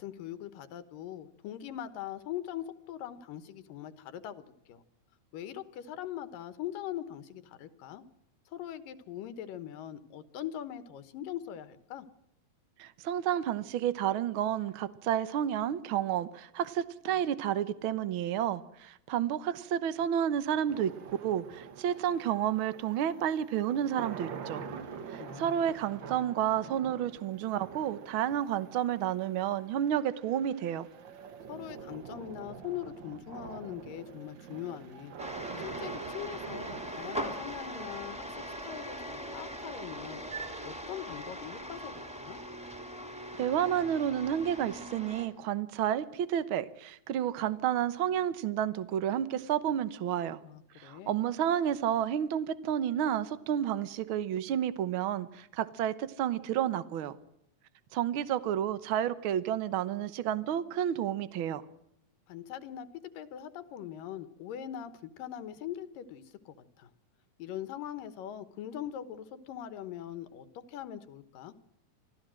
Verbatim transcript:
같은 교육을 받아도 동기마다 성장 속도랑 방식이 정말 다르다고 느껴. 왜 이렇게 사람마다 성장하는 방식이 다를까? 서로에게 도움이 되려면 어떤 점에 더 신경 써야 할까? 성장 방식이 다른 건 각자의 성향, 경험, 학습 스타일이 다르기 때문이에요. 반복 학습을 선호하는 사람도 있고, 실전 경험을 통해 빨리 배우는 사람도 있죠. 그렇구나. 서로의 강점과 선호를 존중하고 다양한 관점을 나누면 협력에 도움이 돼요. 서로의 강점이나 선호를 존중하는 게 정말 중요하네. 실제로 팀에서 다양한 성향이나 학습 스타일을 잘 파악하려면 어떤 방법이 효과적일까? 대화만으로는 한계가 있으니 관찰, 피드백, 그리고 간단한 성향 진단 도구를 함께 써보면 좋아요. 아, 그래. 업무 상황에서 행동 패턴이나 소통 방식을 유심히 보면 각자의 특성이 드러나고요. 정기적으로 자유롭게 의견을 나누는 시간도 큰 도움이 돼요. 관찰이나 피드백을 하다 보면 오해나 불편함이 생길 때도 있을 것 같아. 이런 상황에서 긍정적으로 소통하려면 어떻게 하면 좋을까?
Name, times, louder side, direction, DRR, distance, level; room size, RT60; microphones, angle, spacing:
voice 1, 0.0-4.8 5.3-8.0 8.5-12.1 24.4-24.9 25.2-25.6 31.5-35.2 35.6-40.2 40.6-42.4 50.4-51.1 62.3-62.9 63.1-66.9 67.4-71.5, left 11 dB, 80° left, 13 dB, 2.9 m, -42 dB
voice 2, 12.8-20.9 21.2-24.7 25.1-30.9 43.4-50.4 50.8-57.2 57.9-61.6, right 10 dB, 90° right, 14 dB, 1.1 m, -31 dB
sound 1, 20.7-39.7, right 7 dB, 65° right, 1.1 m, -46 dB
sound 2, 35.2-45.3, equal, ahead, 2.5 m, -40 dB
25.5 x 15.0 x 7.6 m, 0.76 s
omnidirectional pair, 3.9 m